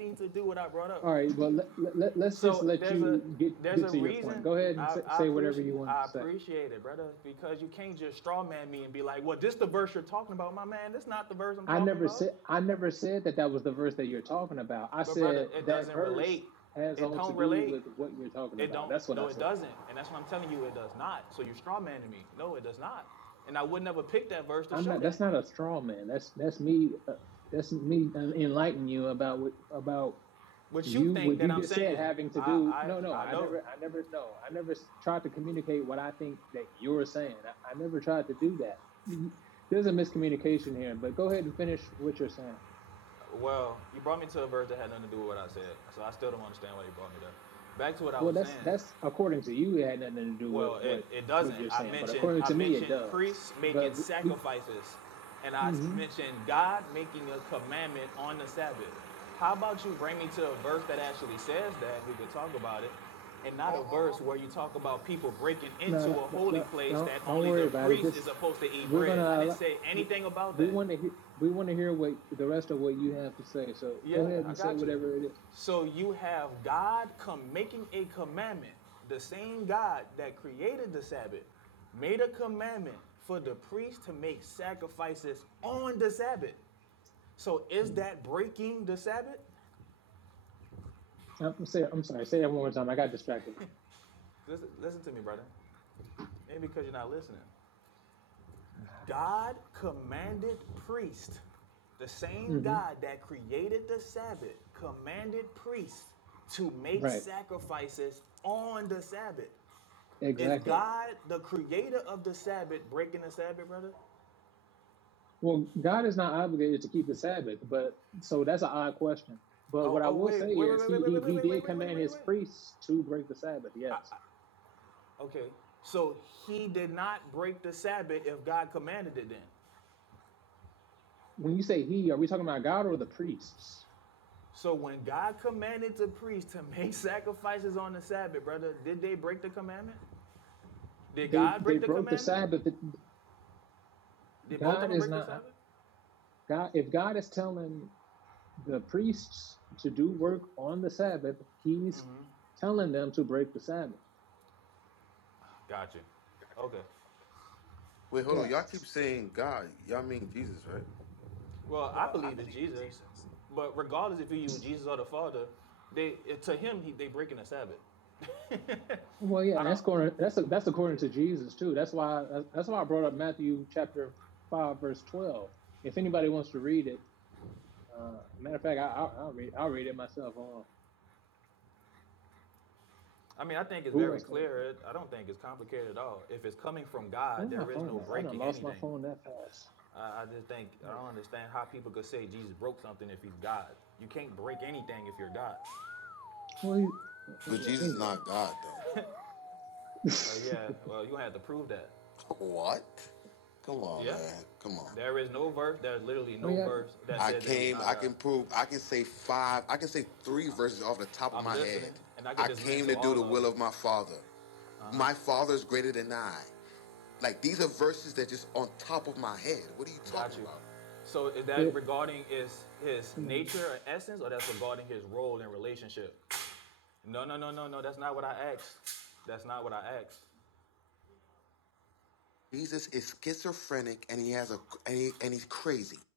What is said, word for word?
to do what I brought up. All right, but let, let, let's so just let you a, get, get to your point. Go ahead and I, say, I say whatever you want I to say. I appreciate it, brother, because you can't just straw man me and be like, well, this the verse you're talking about, my man. This not the verse I'm talking I never about. Said, I never said that that was the verse that you're talking about. I but said brother, it that doesn't verse relate. Has it all don't to relate. Do with what you're talking it about. Don't, that's what no, I said. No, it doesn't. And that's what I'm telling you, it does not. So you're straw manning me. No, it does not. And I would never pick that verse to I'm show not, that. That's not a straw man. That's that's me. Uh, that's me enlightening you about what about. What you, you think what that you I'm just saying? Said having to do I, I, no no I, I never I never no I never tried to communicate what I think that you're saying. I, I never tried to do that. There's a miscommunication here, but go ahead and finish what you're saying. Well, you brought me to a verse that had nothing to do with what I said, so I still don't understand why you brought me there. Back to what I well, was that's, saying. Well, that's according to you, it had nothing to do well, with well, it, it doesn't. What you're saying. I mentioned, but according to I me, it does. Priests making but, sacrifices, and I mm-hmm. mentioned God making a commandment on the Sabbath. How about you bring me to a verse that actually says that, we could talk about it, and not a verse where you talk about people breaking into no, a holy no, place no, that only the priest Just, is supposed to eat bread. Gonna, I didn't say anything about we that. Want to hear, we want to hear what the rest of what you have to say, so yeah, go ahead and say you. Whatever it is. So you have God come making a commandment, the same God that created the Sabbath, made a commandment for the priest to make sacrifices on the Sabbath. So is that breaking the Sabbath? I'm, say, I'm sorry. Say that one more time. I got distracted. listen, listen to me, brother. Maybe because you're not listening. God commanded priest, the same mm-hmm. God that created the Sabbath, commanded priests to make right. sacrifices on the Sabbath. Exactly. Is God, the creator of the Sabbath, breaking the Sabbath, brother? Well, God is not obligated to keep the Sabbath, but so that's an odd question. But oh, what I will wait, say wait, is wait, he, wait, he, he wait, did wait, command wait, wait, his wait. priests to break the Sabbath, yes. I, I, okay, so he did not break the Sabbath if God commanded it then? When you say he, are we talking about God or the priests? So when God commanded the priests to make sacrifices on the Sabbath, brother, did they break the commandment? Did they, God break they the broke commandment? The Sabbath. The, Did God is not. God, if God is telling the priests to do work on the Sabbath, He's mm-hmm. telling them to break the Sabbath. Gotcha. Okay. Wait, hold yeah. on. Y'all keep saying God. Y'all mean Jesus, right? Well, I believe in Jesus, Jesus, but regardless if you use Jesus or the Father, they to Him he, they breaking the Sabbath. Well, yeah, that's going. That's a, that's according to Jesus too. That's why. That's why I brought up Matthew chapter five, verse twelve. If anybody wants to read it, uh, matter of fact, I, I'll, I'll read. I'll read it myself. Hold on. I mean, I think it's Who very clear. It, I don't think it's complicated at all. If it's coming from God, there is no breaking anything. I lost my phone that fast. I, I just think I don't understand how people could say Jesus broke something if He's God. You can't break anything if you're God. Well, he, but Jesus is not God, though. uh, yeah, well, you're going to have to prove that. What? Come on, yeah. man. Come on. There is no verse. There's literally no yeah. verse that I says came, I can prove, I can say five, I can say three verses off the top I'm of my listening, head. And I, I came to do the will of my Father. Uh-huh. My Father is greater than I. Like, these are verses that just on top of my head. What are you talking you. about? So is that yeah. regarding his, his nature or essence, or that's regarding his role in relationship? No, no, no, no, no. That's not what I asked. That's not what I asked. Jesus is schizophrenic and he has a and, he, and he's crazy.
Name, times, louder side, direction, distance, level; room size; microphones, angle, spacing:
voice 1, 0.0-1.1 2.3-3.2 3.6-4.5 4.8-12.2 15.0-17.8 18.5-25.2 27.4-27.6 30.4-32.1 32.4-33.6 34.1-35.1 35.6-35.7 36.3-36.9 37.5-38.1 39.0-39.7 41.1-49.1 50.3-71.0 71.3-71.8 72.1-75.0 75.4-91.5 93.6-115.4 119.8-122.3 123.9-131.5 133.8-142.4 143.2-146.3 148.0-148.7 149.6-149.9 151.9-152.6 154.3-158.2 160.0-169.8 170.9-171.0 175.1-175.3 175.8-175.9 177.3-177.8 181.9-182.5 182.8-188.8 189.8-196.7 197.4-197.6 198.3-208.1 209.2-209.5 210.0-213.5 214.1-215.6 216.0-217.8 218.3-230.3 234.5-234.6 235.1-235.2, right 9 dB, 65° right, 1.4 m, -38 dB
voice 2, 1.0-4.9 5.2-6.3 11.7-16.2 16.8-19.5 24.7-27.2 27.5-30.1 30.9-38.8 39.1-39.3 39.7-42.6 48.2-51.0 51.4-53.2 53.7-54.3 55.6-56.0 65.9-66.2 66.5-66.6 66.9-68.1 68.8-69.6 69.9-70.0 70.6-71.1 71.4-75.3 87.8-88.0 91.4-93.5 96.2-96.3 98.9-99.1 102.5-102.8 106.9-107.2 110.2-110.8 115.4-119.4 119.7-124.0 131.4-133.8 141.3-143.0 144.6-145.4 146.5-147.9 148.6-151.4 151.6-152.0 152.6-154.0 158.3-158.5 164.5-164.6 169.2-174.1 174.5-175.5 175.8-177.0 178.4-180.6 183.9-184.4 187.4-189.7 190.8-191.0 196.6-196.9 197.3-198.2 200.0-200.5 206.4-206.8 207.1-207.3 221.6-221.7 223.2-223.5, right 9 dB, 25° right, 0.7 m, -32 dB
voice 3, 158.1-160.8 162.0-162.3 197.5-198.8 202.2-203.1 203.6-205.0 207.2-211.9 212.4-214.2 214.8-216.4 217.2-220.6 232.5-236.0, left 10 dB, 65° left, 0.6 m, -34 dB
Musical instrument, 194.5-200.0, left 3 dB, 10° left, 0.6 m, -48 dB
9.7 x 7.8 x 9.0 m
figure-of-eight pair, 80°, 14 cm